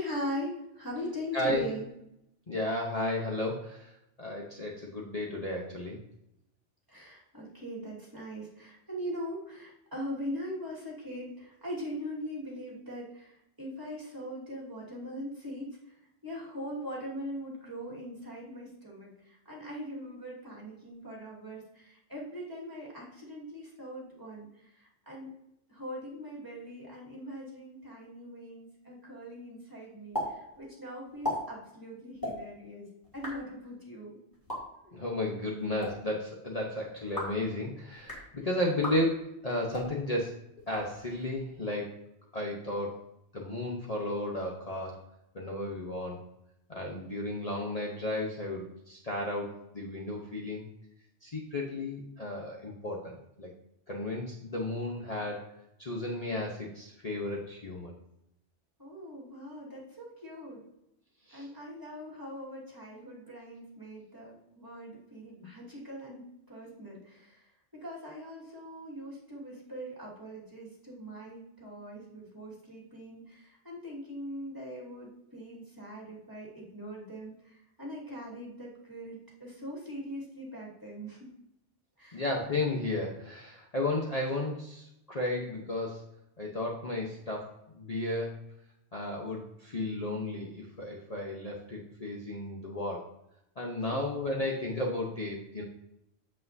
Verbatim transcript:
Hi, how are you doing Hi. today? Yeah, hi, hello. Uh, it's it's a good day today actually. Okay, that's nice. And you know, uh, when I was a kid, I genuinely believed that if I sowed the watermelon seeds, a whole watermelon would grow inside my stomach. And I remember panicking for hours every time I accidentally sowed one and holding my belly and imagining tiny veins uh, curling inside me, which now feels absolutely hilarious. And what about you? Oh my goodness, that's that's actually amazing because I believed uh, something just as silly like I thought the moon followed our car whenever we want, and during long night drives I would stare out the window feeling secretly uh, important, like convinced the moon had chosen me as its favorite human. Oh, wow, that's so cute. And I love how our childhood brains made the word feel magical and personal. Because I also used to whisper apologies to my toys before sleeping and thinking they would feel sad if I ignored them. And I carried that guilt so seriously back then. Yeah, same here. I once I once cried because I thought my stuffed bear uh, would feel lonely if if I left it facing the wall. And now when I think about it, you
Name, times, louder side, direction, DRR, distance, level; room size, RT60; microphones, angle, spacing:
voice 1, 0.0-1.9 6.9-16.0 16.2-25.3 25.7-32.9 33.1-34.2 58.8-60.6 61.3-66.2 66.5-67.5 67.8-81.2 82.0-82.2, equal, 15° right, -4 dB, 2.5 m, -41 dB
voice 2, 1.3-1.7 2.5-6.0 34.9-40.3 40.7-42.0 42.3-43.0 43.3-45.0 45.3-46.2 46.7-50.6 51.2-53.5 53.9-55.4 55.8-57.9 61.3-61.5 82.1-86.0 86.4-88.3 88.9-93.1 93.6-95.6, left 1 dB, 35° left, -2 dB, 1.0 m, -33 dB
sound 1, 30.1-30.3 30.5-30.6 31.1-31.4 32.1-32.3 33.0-33.3 34.3-34.6 35.6-35.9 37.0-37.4 37.9-38.2 38.8-39.0 39.6-39.9 40.6-41.3, left 1 dB, 15° left, 2.7 m, -36 dB
8.4 x 7.5 x 2.7 m, 0.81 s
omnidirectional pair, 1.2 m